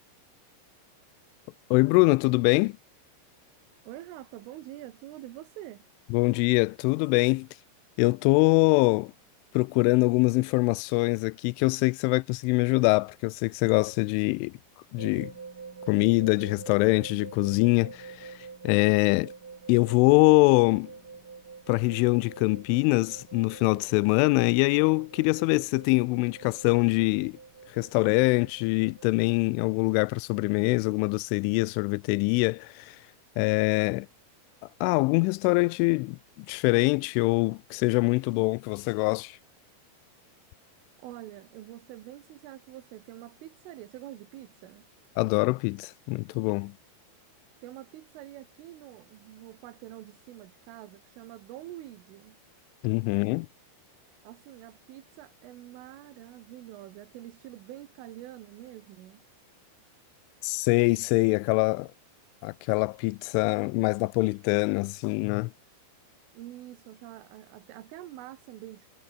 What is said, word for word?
Oi, Bruno, tudo bem? Oi, Rafa, bom dia, tudo, e você? Bom dia, tudo bem? Eu tô procurando algumas informações aqui que eu sei que você vai conseguir me ajudar, porque eu sei que você gosta de, de comida, de restaurante, de cozinha. É, eu vou para a região de Campinas no final de semana e aí eu queria saber se você tem alguma indicação de restaurante, também algum lugar para sobremesa, alguma doceria, sorveteria. Ah, algum restaurante diferente ou que seja muito bom, que você goste. Olha, eu vou ser bem sincera com você, tem uma pizzaria, você gosta de pizza? Adoro pizza, muito bom. Tem uma pizzaria aqui no, no quarteirão de cima de casa que chama Dom Luigi. Uhum. Assim, a pizza é maravilhosa, é aquele estilo bem italiano mesmo. Sei, sei, aquela, aquela pizza mais napolitana, assim, né? Isso, aquela, a- até, até a massa é bem diferente.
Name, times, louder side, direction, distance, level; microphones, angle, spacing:
voice 1, 1.7-2.8 6.1-7.5 8.0-9.1 9.5-14.5 14.9-15.3 15.9-18.3 18.6-19.3 19.7-20.9 21.7-27.4 27.7-32.9 33.4-34.1 34.8-39.4 45.2-46.7 52.8-53.5 60.4-61.9 62.4-65.5, left 26 dB, 85° left, 2.9 m, -24 dB
voice 2, 3.9-5.8 41.0-44.9 47.6-52.4 54.2-59.2 66.3-68.9, right 14 dB, 80° right, 4.1 m, -45 dB
sound 1, 15.0-29.3, right 5 dB, 45° right, 1.3 m, -46 dB
omnidirectional pair, 5.7 m